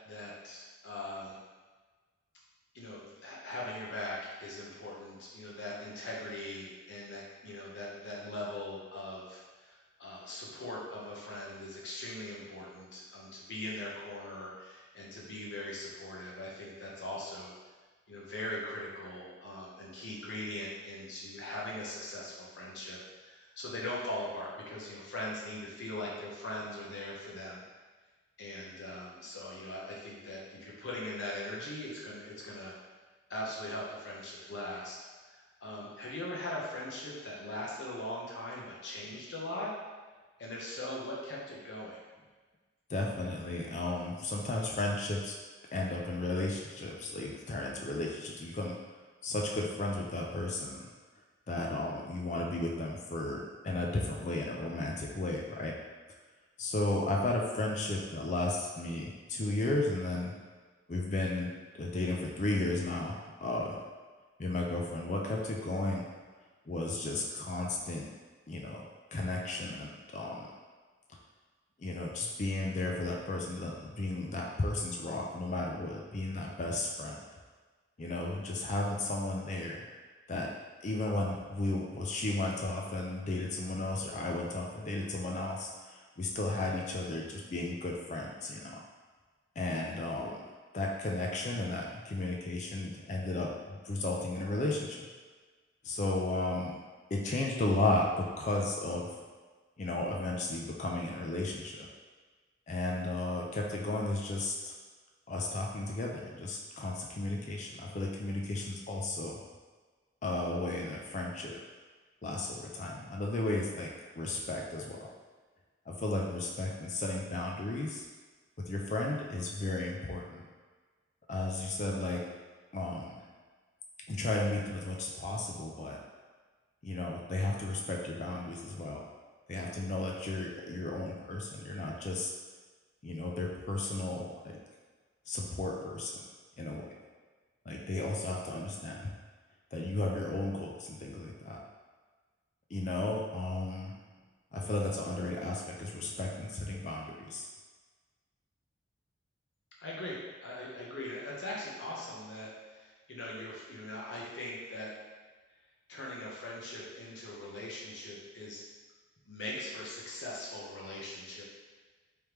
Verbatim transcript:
that um, you know having your back is important. You know that integrity and that you know that that level of uh, support of a friend is extremely important. Um, to be in their corner and to be very supportive. I think that's also you know very critical um, and key ingredient into having a successful friendship so they don't fall apart because you know friends need to feel like their friends are there for them and um, so you know I, I think that if you're putting in that energy it's gonna it's gonna absolutely help the friendship last. Um, have you ever had a friendship that lasted a long time but changed a lot, and if so what kept it going? Definitely. Um, sometimes friendships end up in relationships, like turn into relationships. You become such good friends with that person that um you want to be with them for in a different way, in a romantic way, right? So I've had a friendship that lasted me two years, and then we've been dating for three years now. Uh, me and my girlfriend. What kept it going was just constant, you know, connection and um you know, just being there for that person, that- being that person's rock, no matter what, being that best friend. You know, just having someone there that even when we well, she went off and dated someone else, or I went off and dated someone else, we still had each other, just being good friends. You know, and um, that connection and that communication ended up resulting in a relationship. So um, it changed a lot because of you know eventually becoming in a relationship, and uh, kept it going is just us talking together, just constant communication. I feel like communication is also a way that friendship lasts over time. Another way is like respect as well. I feel like respect and setting boundaries with your friend is very important. As you said, like um, you try to meet them as much as possible, but you know they have to respect your boundaries as well. They have to know that you're your own person. You're not just you know their personal like support person in a way. Like they also have to understand that you have your own goals and things like that. You know, um, I feel like that's an underrated aspect is respect and setting boundaries. I agree. I, I agree. That's actually awesome that you know you're you know I think that turning a friendship into a relationship is makes for a successful relationship.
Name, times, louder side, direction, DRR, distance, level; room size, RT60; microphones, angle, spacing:
voice 1, 0.1-1.4 2.7-17.5 18.1-27.6 28.4-32.8 33.3-35.0 35.3-39.7 40.4-42.0 149.8-154.9 155.9-158.6 159.3-161.4, left 1 dB, 90° left, -4 dB, 0.9 m, -41 dB
voice 2, 42.9-45.3 45.7-48.8 49.2-50.8 51.5-55.8 56.6-60.3 60.9-61.5 61.7-63.8 64.4-66.1 66.7-68.1 68.5-68.8 69.1-70.5 71.8-77.2 78.0-79.8 80.3-80.5 80.8-88.8 89.6-90.4 90.7-95.1 95.8-96.8 97.1-99.1 99.8-101.9 102.7-104.7 105.3-109.4 110.2-111.6 112.2-113.9 114.2-115.1 115.9-118.0 118.7-120.4 121.3-122.2 122.7-123.1 124.1-126.0 126.8-129.0 129.5-132.3 133.0-134.6 135.3-136.2 136.6-136.9 137.7-139.1 139.7-141.6 142.7-143.9 144.5-147.5, left 2 dB, 40° left, 0 dB, 0.4 m, -34 dB
3.4 x 3.2 x 3.0 m, 1.4 s
head